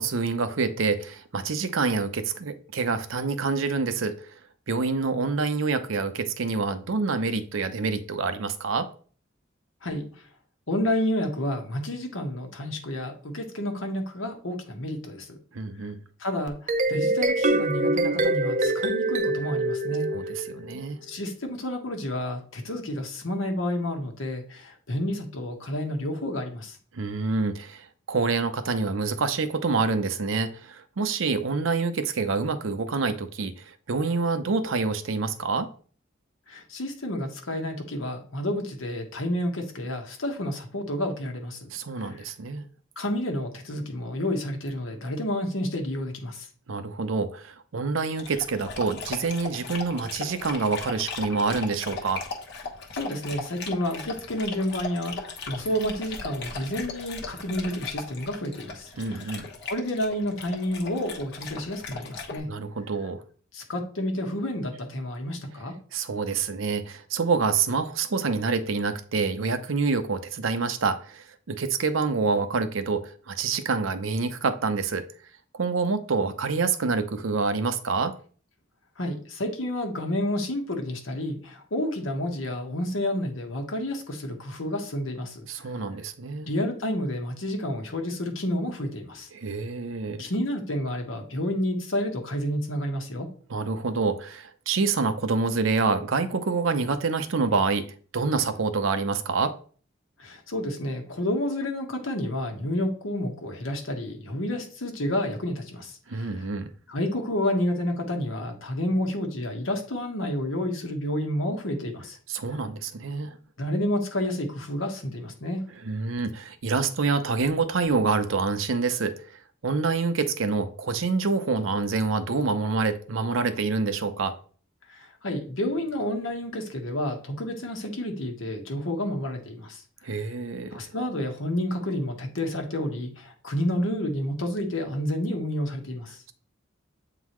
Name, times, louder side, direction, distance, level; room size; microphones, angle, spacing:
voice 1, 0.0-4.2 4.7-8.9 15.5-16.0 20.1-21.0 26.9-35.7 41.7-42.6 46.7-52.2 59.0-59.5 62.5-63.2 65.9-75.1 75.5-78.1 85.5-86.5 89.3-90.3 93.5-97.9 98.1-99.5 106.1-106.7 112.3-113.4 115.8-119.2 119.6-124.4 130.0-130.8, right 4 dB, 85° right, 0.6 m, -27 dB
voice 2, 10.7-15.4 16.2-20.1 21.1-26.8 36.5-41.7 43.0-46.5 52.9-58.9 59.6-62.5 63.5-65.7 79.0-85.4 86.5-89.3 90.2-93.3 100.2-105.9 106.9-112.2 113.6-115.6 125.0-129.8 130.7-136.2, left 1 dB, 85° left, 1.3 m, -30 dB
sound 1, 16.5-20.8, right 2 dB, 40° right, 0.5 m, -25 dB
Dog, 48.2-62.4, left 4 dB, 60° left, 1.1 m, -38 dB
8.1 x 3.9 x 3.1 m
head